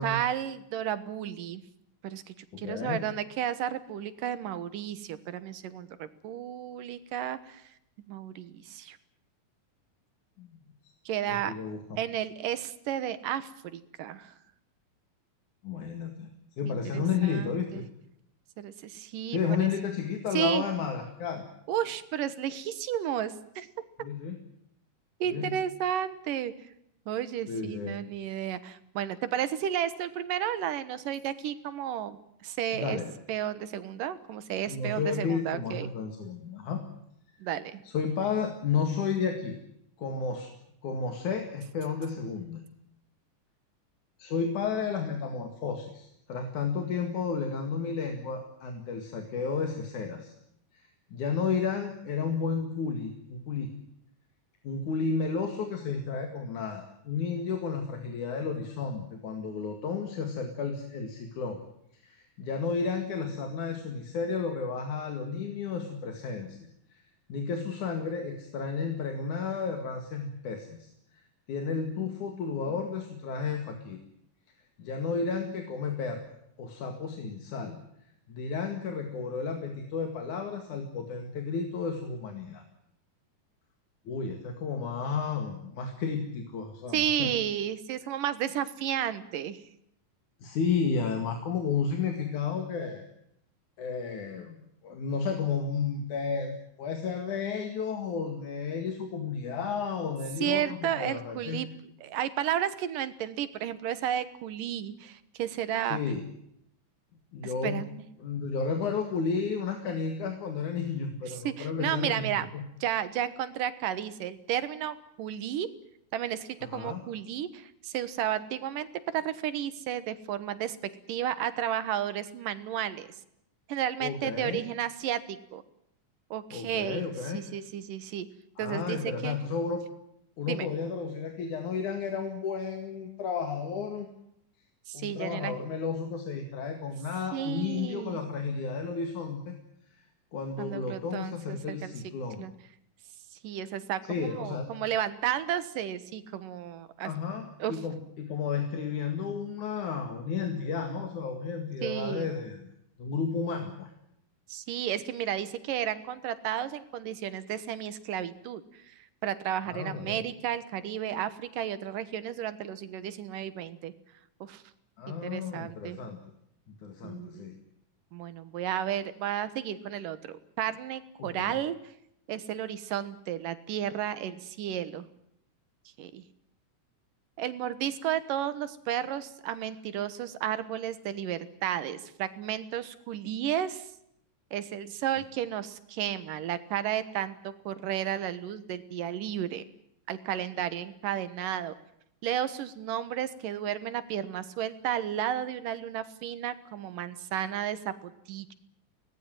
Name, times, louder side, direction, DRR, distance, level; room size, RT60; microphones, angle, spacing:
voice 1, 0.0-1.6 2.0-7.6 8.1-9.0 11.1-11.5 12.0-14.3 16.7-17.8 18.6-19.7 20.3-20.6 21.7-23.7 25.2-26.5 27.1-33.0 33.3-35.9 37.4-37.8 86.9-89.6 100.4-101.7 102.0-106.0 107.4-108.0 111.3-112.5 112.8-115.7 116.1-120.8 121.1-123.1 123.7-125.6 126.3-127.0 127.3-128.3 128.6-129.4 130.5-130.7 134.9-135.6 137.3-138.2 140.6-141.9 142.4-142.5 143.4-147.1 147.6-147.8 151.8-152.3 154.5-163.9 164.4-164.6 165.1-166.0 167.0-167.5 168.1-171.9 172.3-175.1 176.0-176.2 177.4-183.9 184.5-189.6 190.1-191.7 192.2-198.5, right 10 dB, 90° right, 14 dB, 2.9 m, -33 dB
voice 2, 2.5-3.0 10.4-10.6 11.3-11.8 15.6-16.3 16.6-17.8 19.3-21.4 24.0-24.4 25.2-25.5 27.5-28.0 32.7-33.1 34.7-36.8 37.8-39.6 40.0-40.5 40.8-42.6 44.2-50.3 50.7-53.7 54.6-61.6 62.0-67.0 67.3-70.9 71.5-74.0 74.8-76.2 76.6-77.8 78.3-82.6 84.1-87.3 90.4-93.0 93.8-94.6 94.8-101.7 105.9-106.2 107.3-107.8 108.2-112.3 112.5-112.6 116.6-117.0 124.0-124.6 126.5-127.4 128.6-129.8 130.4-134.1 134.9-139.5 140.3-142.5 144.0-144.7 147.0-152.7 153.0-153.9 159.7-160.2 165.0-166.2 166.7-167.5 171.2-171.6, left 5 dB, 65° left, 5 dB, 3.4 m, -32 dB
23.5 x 19.0 x 9.2 m, 0.75 s
omnidirectional pair, 3.7 m